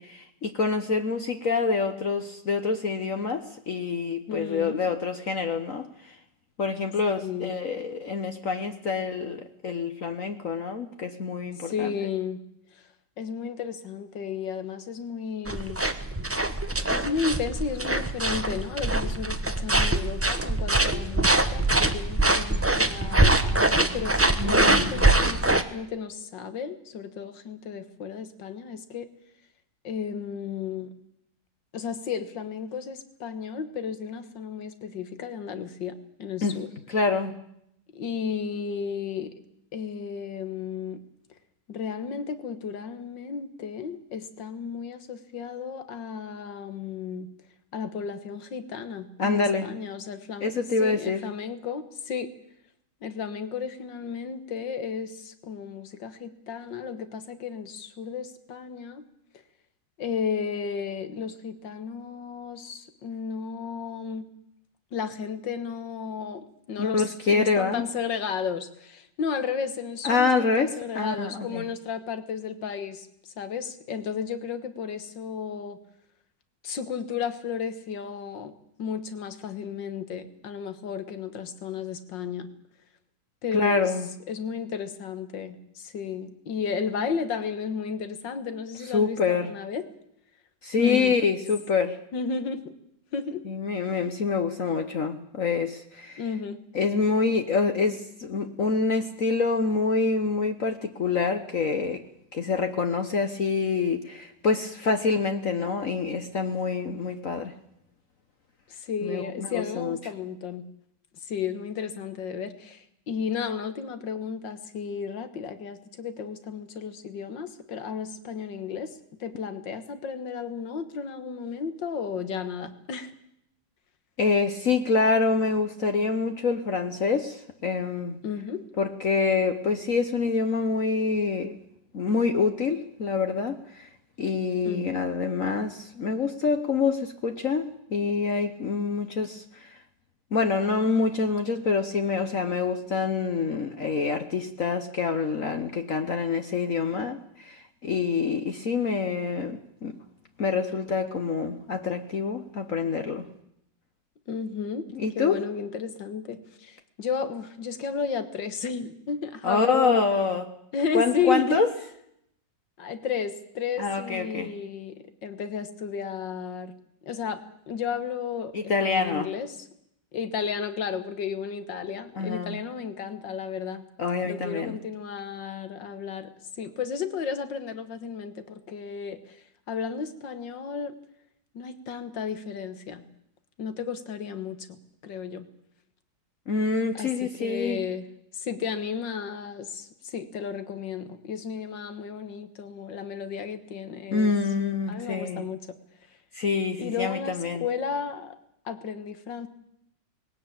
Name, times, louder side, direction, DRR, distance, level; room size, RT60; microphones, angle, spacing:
voice 1, 0.0-6.2 6.6-11.9 24.4-25.1 36.4-36.6 36.9-37.3 49.2-49.7 50.4-51.3 66.8-67.9 70.0-71.6 83.5-84.1 88.9-89.5 90.6-92.0 93.4-96.2 96.7-102.0 102.3-107.5 109.0-110.0 124.2-128.2 128.8-131.6 131.9-133.9 134.2-139.8 140.3-150.0 150.4-153.3 154.9-155.4 159.4-160.5 160.9-161.7 163.8-164.5 168.5-169.3 172.2-172.6 174.0-174.8 186.5-187.8 194.1-195.4 196.3-197.7, left 4 dB, 50° left, 7 dB, 1.3 m, -26 dB
voice 2, 4.3-4.8 7.2-7.6 11.6-12.4 13.2-15.8 16.8-24.2 24.4-29.1 29.8-30.9 31.7-36.7 37.9-39.3 39.7-41.0 41.7-47.3 47.7-50.5 50.8-52.3 53.0-59.0 60.0-64.3 64.9-73.1 73.4-75.8 76.6-78.5 78.8-82.5 83.4-83.9 84.3-89.8 90.8-91.1 92.1-92.7 93.1-93.4 96.2-96.6 108.7-110.6 111.3-118.9 119.2-123.1 128.2-128.7 134.6-135.0 154.3-154.9 155.1-160.1 160.7-161.6 162.8-166.7 167.0-167.4 167.7-169.5 170.1-173.8 174.2-176.3 176.6-179.4 179.7-180.9 181.5-183.0 183.6-185.5 186.9-188.1 188.3-194.3 194.9-195.6 196.8-198.4 198.7-199.5, left 6 dB, 75° left, 11 dB, 2.2 m, -33 dB
sound 1, 15.5-25.6, right 2 dB, 10° right, 0.8 m, -23 dB
19.5 x 17.5 x 8.8 m, 0.75 s
omnidirectional pair, 2.0 m